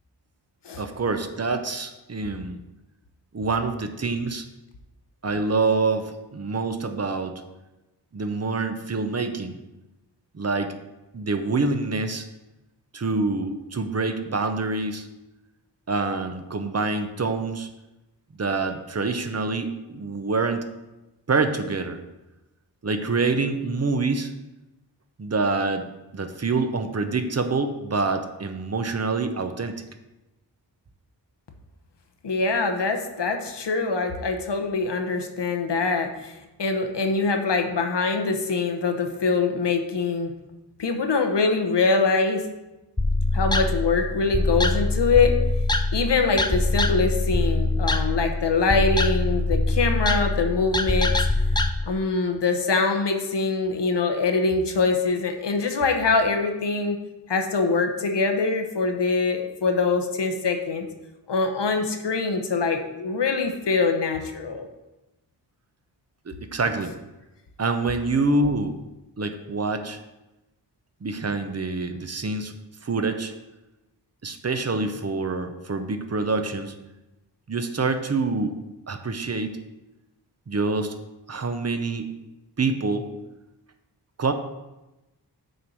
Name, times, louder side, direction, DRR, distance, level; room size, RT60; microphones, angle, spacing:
voice 1, 0.8-2.6 3.3-4.4 5.2-7.4 8.1-9.6 10.3-10.7 11.1-12.3 12.9-15.1 15.9-17.7 18.4-20.7 21.3-22.0 22.8-24.3 25.2-25.8 26.1-29.7 66.3-66.9 67.6-68.8 69.2-70.0 71.0-72.5 72.8-73.3 74.2-76.7 77.5-78.6 78.9-79.6 80.5-80.9 81.3-82.1 82.6-83.1 84.2-84.3, right 3 dB, 35° right, 7 dB, 0.8 m, -26 dB
voice 2, 32.2-40.3 40.8-42.4 43.3-45.3 45.9-51.2 51.9-57.0 57.3-60.9 61.3-64.7, left 4 dB, 75° left, 5 dB, 1.1 m, -24 dB
sound 1, 43.0-51.7, left 2 dB, 10° left, 0.4 m, -23 dB
6.6 x 4.5 x 6.6 m, 1.0 s
wide cardioid pair, 100°, 42 cm